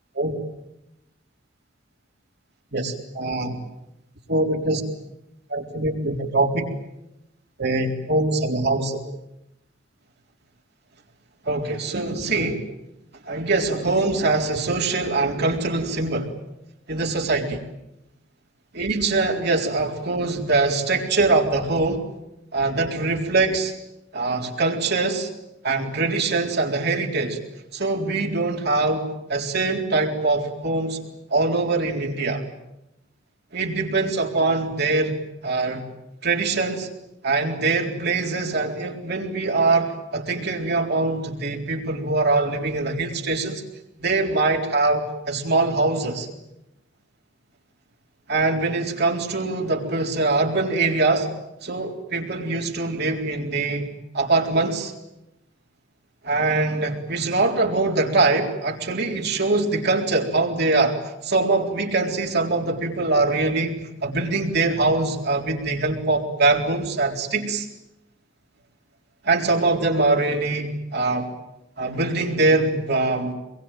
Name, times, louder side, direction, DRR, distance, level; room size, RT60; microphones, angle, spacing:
voice 1, 2.7-3.6 4.3-4.8 5.5-6.6 7.6-9.0 11.5-12.6 13.3-16.3 16.9-17.5 18.7-22.0 22.5-23.7 24.1-25.3 25.6-27.4 27.7-31.0 31.3-32.4 33.5-35.8 36.2-36.9 37.2-43.6 44.0-46.3 48.3-51.3 51.6-54.9 56.2-61.0 61.2-67.7 69.3-71.3 71.8-73.3, right 3 dB, 60° right, 1 dB, 3.9 m, -23 dB
26.0 x 22.5 x 9.1 m, 0.89 s
head